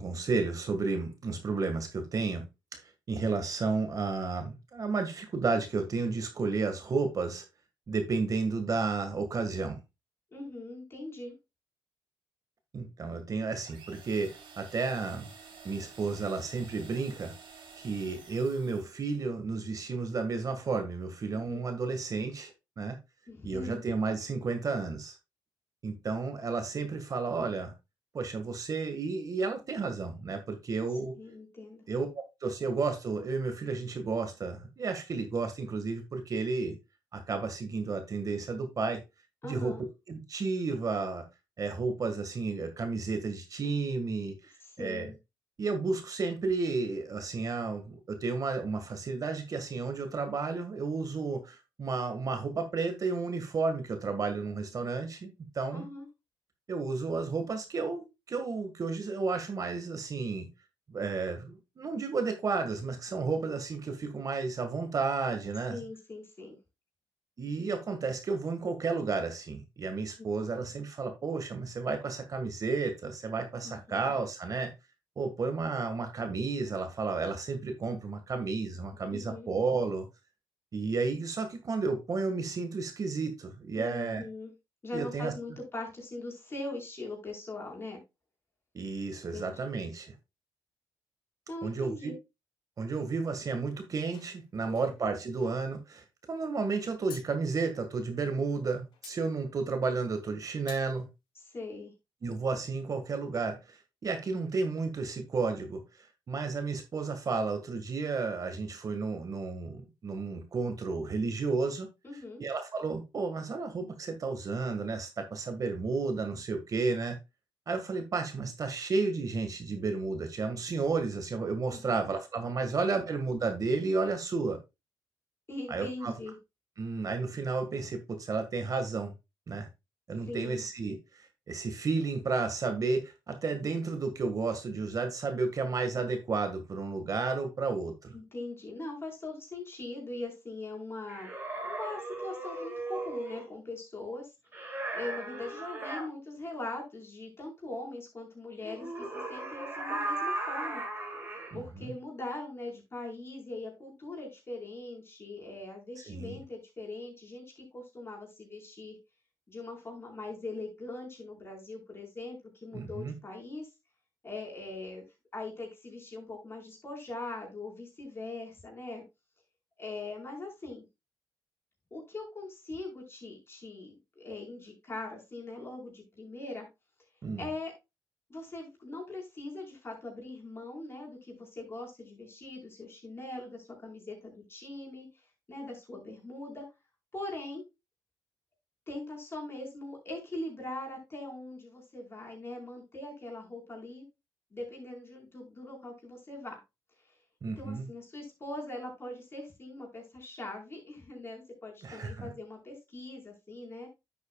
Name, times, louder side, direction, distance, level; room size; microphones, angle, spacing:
voice 1, 0.0-2.4 2.7-2.8 3.1-7.5 7.9-9.8 12.7-15.3 15.6-17.3 17.8-23.0 23.4-25.2 25.8-27.7 28.1-31.2 31.9-36.8 37.1-39.0 39.4-39.8 40.1-41.3 41.6-44.5 44.8-45.1 45.6-55.9 56.7-60.5 60.9-65.8 67.4-74.7 75.2-80.1 80.7-84.2 84.9-85.3 88.7-90.1 91.6-92.1 92.8-101.1 102.2-105.8 106.3-111.9 112.4-117.2 117.7-124.6 125.7-126.1 126.8-129.1 129.5-129.7 130.1-138.1 151.5-151.9 156.1-156.4 162.7-163.2 177.2-177.5 197.4-197.9 201.8-202.3, right 4 dB, 45° right, 1.7 m, -32 dB
voice 2, 10.3-11.3 21.3-21.6 23.3-23.8 31.2-31.8 39.4-39.8 44.6-45.1 55.7-56.1 65.7-66.6 73.6-74.0 79.1-79.5 83.7-84.5 84.8-88.0 89.3-89.5 91.5-92.1 94.7-94.8 101.4-101.9 112.0-112.4 121.7-122.0 125.5-126.4 130.2-130.6 138.1-141.3 141.6-144.3 144.9-148.9 149.3-150.8 151.5-159.0 159.5-163.7 164.2-165.0 165.3-169.0 169.8-170.8 171.9-176.7 177.4-177.7 178.3-185.1 185.5-186.6 187.1-187.6 188.9-194.0 194.5-196.6 197.4-203.9, left 2 dB, 30° left, 4.7 m, -41 dB
sound 1, 13.6-19.3, right 5 dB, 90° right, 4.1 m, -52 dB
sound 2, 94.0-95.5 97.1-97.3 98.9-99.2 100.0-100.2 100.7-100.9, left 6 dB, 80° left, 3.0 m, -50 dB
sound 3, 141.1-143.5 144.5-146.1 148.6-151.5, right 2 dB, 25° right, 4.4 m, -37 dB
10.0 x 8.1 x 2.3 m
cardioid pair, 100°, 8 cm